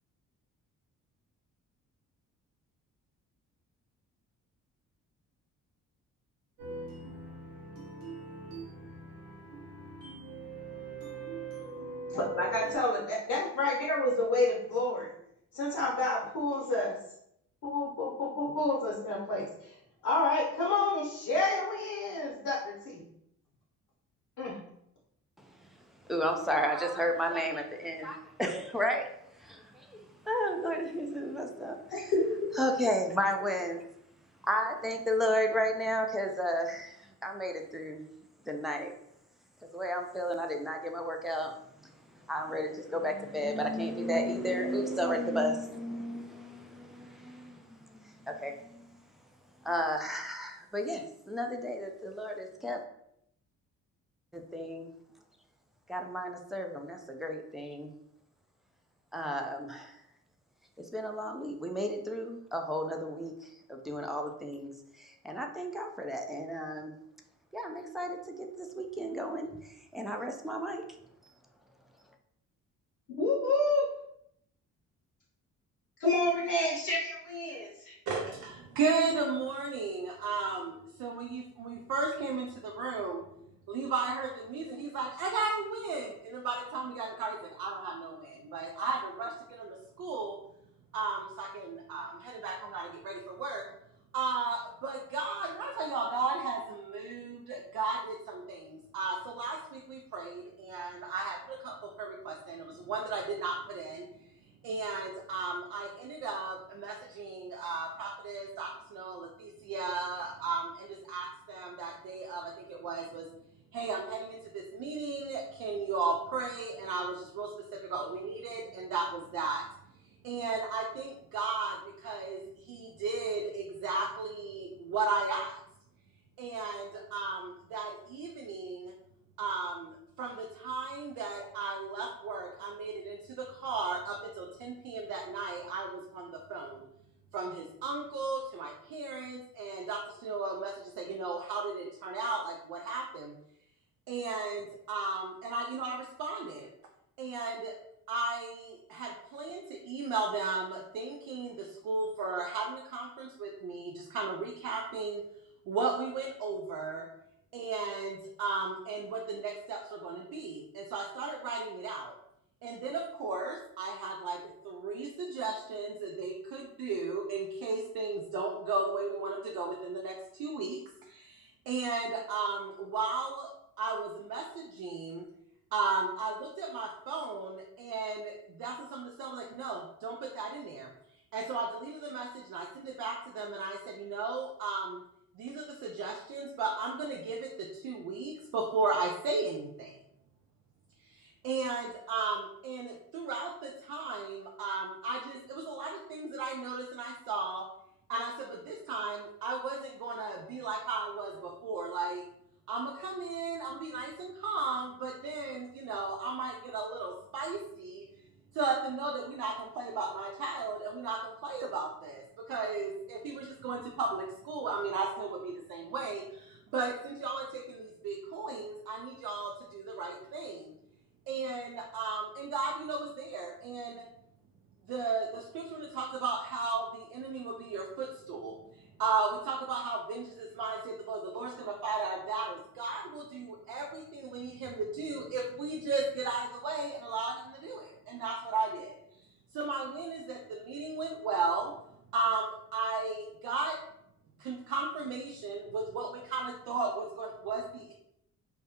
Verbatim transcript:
So, like I told you, that, that right there was the weight of glory. Sometimes God pulls us, pull, pull, pull, pull, pulls us in place. All right, come on and share your wins, Doctor T. Mm. Ooh, I'm sorry. I just heard my name at the end. Right? Oh, Lord, messed up. Okay, my wins. I thank the Lord right now because uh, I made it through the night. Because the way I'm feeling, I did not get my workout. I'm ready to just go back to bed, but I can't do that either. Oops, so ready to bus. Okay. Uh, but yes, another day that the Lord has kept. Good thing. Got a mind to serve Him. That's a great thing. Um, it's been a long week. We made it through a whole nother week of doing all the things, and I thank God for that. And um, yeah, I'm excited to get this weekend going, and I rest my mic. Woo-hoo. Come on, Renee, share your wins. Good morning. Um, so when you when we first came into the room, Levi heard the music. He's like, I got a win. And then by the time we got in the car, he said, I don't have no win. Like, I had to rush to get him to school um, so I can um, head back home now to get ready for work. Uh, but God, when I tell y'all, God has moved. God did some things. Uh, so last week we prayed, and I had put a couple of prayer requests in. It was one that I did not put in. And um, I ended up messaging uh, Prophetess, Doctor Snow, Leticia, um, and just asked them that day of, I think it was, was, hey, I'm heading into this meeting. Can you all pray? And I was just real specific about what we needed, and that was that. And I thank God because He did exactly what I asked. And um, that evening, um, from the time that I left work, I made it into the car up until ten p.m. that night, I was on the phone. From his uncle to my parents, and Doctor Snow messaged to say, you know, how did it turn out? Like, what happened? And um, and I, you know, I responded. And I had planned to email them thanking the school for having a conference with me, just kind of recapping what we went over and um, and what the next steps were going to be. And so I started writing it out. And then, of course, I had like three suggestions that they could do in case things don't go the way we want them to go within the next two weeks. And um, while I was messaging, um, I looked at my phone, and that's when someone said, like, no, don't put that in there. And so I deleted the message, and I sent it back to them, and I said, you know, um, these are the suggestions, but I'm going to give it the two weeks before I say anything. And um, and throughout the time, um, I just, it was a lot of things that I noticed and I saw, and I said, but this time, I wasn't going to be like how I was before. Like, I'm going to come in, I'm going to be nice and calm, but then, you know, I might get a little spicy to let them know that we're not going to play about my child, and we're not going to play about this. Because if he was just going to public school, I mean, I still would be the same way. But since y'all are taking these big coins, I need y'all to do the right thing. And um, and God, you know, was there. And the the scripture talks about how the enemy will be your footstool. Uh, we talk about how vengeance is mine, saith the Lord. The Lord's going to fight our battles. God will do everything we need Him to do if we just get out of the way and allow Him to do it. And that's what I did. So my win is that the meeting went well. Um, I got con- confirmation with what we kind of thought was going was the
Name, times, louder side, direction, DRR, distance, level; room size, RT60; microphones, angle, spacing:
sound 1, 6.6-12.8, right 3 dB, 80° right, 0.9 m, -42 dB
voice 1, 12.1-15.1 15.5-17.0 17.6-19.7 20.0-23.0 24.4-24.6 31.9-32.5 73.2-73.9 76.0-77.9, left 2 dB, 60° left, -4 dB, 0.8 m, -29 dB
voice 2, 26.1-29.1 29.4-32.1 32.6-33.9 34.4-37.0 37.2-38.0 38.5-38.9 39.7-41.5 42.3-48.9 49.6-52.8 54.3-54.9 55.9-57.9 59.1-59.9 60.8-66.9 67.5-69.5 69.9-70.8, equal, ahead, 2 dB, 0.3 m, -33 dB
voice 3, 78.1-83.2 83.7-90.4 90.9-93.6 94.1-104.0 104.6-113.3 113.7-119.7 120.2-125.6 126.4-128.9 129.4-136.9 137.3-143.4 144.1-146.7 147.2-147.7 148.1-155.2 155.7-157.1 157.5-162.1 162.6-170.8 171.1-173.5 173.8-175.2 175.7-180.9 181.3-185.0 185.3-190.0 191.0-197.6 198.1-202.2 202.7-208.0 208.5-220.7 221.3-224.0 224.9-239.0 239.5-241.7 242.1-243.8 244.4-247.9, right 4 dB, 60° right, 1 dB, 0.5 m, -35 dB
2.2 x 2.1 x 2.8 m, 0.75 s
hypercardioid pair, 45°, 41 cm